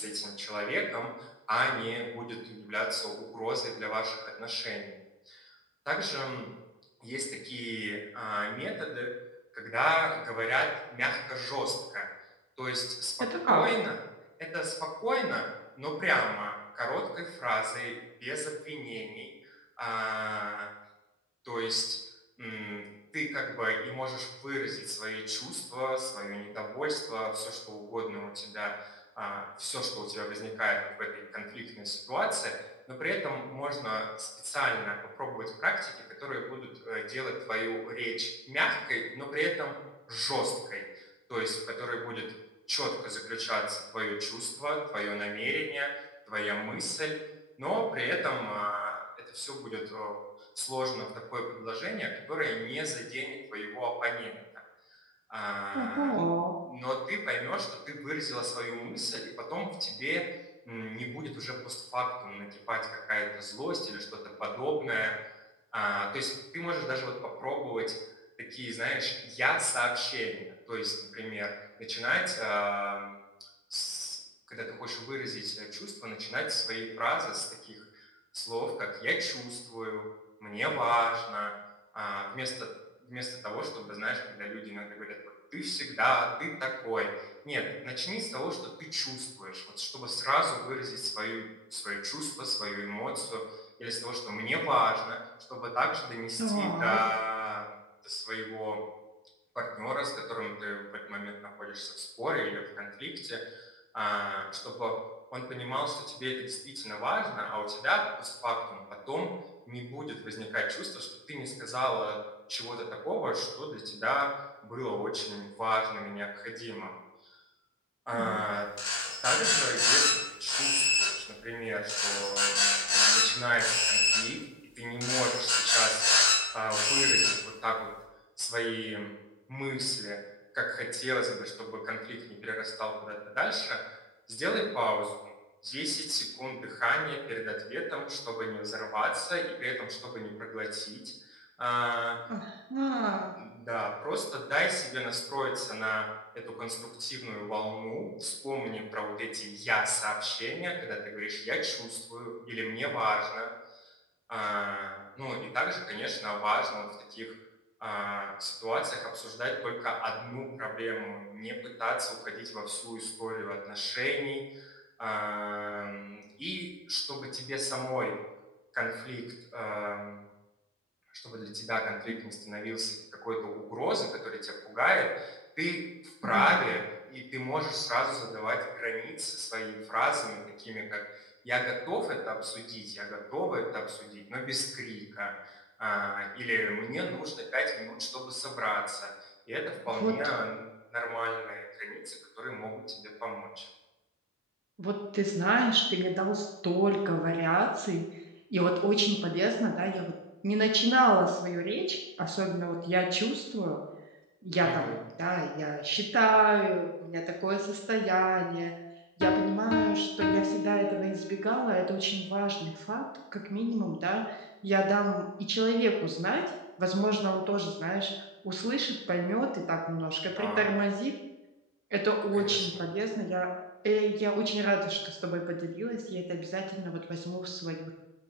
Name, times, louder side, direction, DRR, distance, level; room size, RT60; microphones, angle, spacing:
voice 1, 0.0-5.0 5.3-5.6 5.9-6.5 7.0-9.1 9.5-12.1 12.6-13.1 13.5-13.9 14.4-15.4 15.8-20.7 21.4-22.0 22.4-22.9 23.1-32.5 33.0-39.7 40.1-42.3 42.7-45.9 46.3-47.2 47.6-50.2 50.6-54.4 54.9-55.0 55.3-56.3 56.7-60.2 60.7-65.1 65.7-67.1 67.4-67.9 68.5-71.5 71.9-73.1 73.7-74.2 74.5-78.1 78.3-80.0 80.4-81.5 81.9-82.7 83.1-85.1 85.5-91.4 91.7-95.2 95.5-97.7 98.0-98.8 99.6-101.3 101.6-105.0 105.3-108.8 109.1-109.3 109.7-112.2 112.5-116.9 118.1-118.7 119.2-124.4 124.8-127.9 128.4-129.1 129.5-130.2 130.5-132.2 132.4-134.0 134.3-135.3 135.6-142.4 143.4-146.1 146.3-153.9 154.3-157.3 157.8-168.1 168.7-169.2 169.5-170.2 171.2-172.9 173.2-176.8 177.1-193.7 204.6-205.0 220.4-220.6 222.3-222.7, equal, ahead, -4 dB, 2.1 m, -34 dB
voice 2, 13.2-13.6 55.7-56.5 96.4-97.0 118.1-118.4 142.3-143.3 176.3-176.7 190.0-190.1 194.8-198.2 198.5-200.1 200.4-203.8 204.4-208.7 209.2-213.0 213.3-216.4 216.8-218.1 218.4-221.1 221.9-223.5 223.8-227.9, right 2 dB, 45° right, 3 dB, 0.8 m, -29 dB
sound 1, 118.8-120.1 120.5-121.1 121.9-123.2 123.6-124.2 125.0-126.4 126.7-127.3, left 3 dB, 20° left, 2.4 m, -25 dB
sound 2, 209.2-211.6, left 4 dB, 45° left, 0.3 m, -31 dB
10.5 x 9.1 x 3.5 m, 1.0 s
head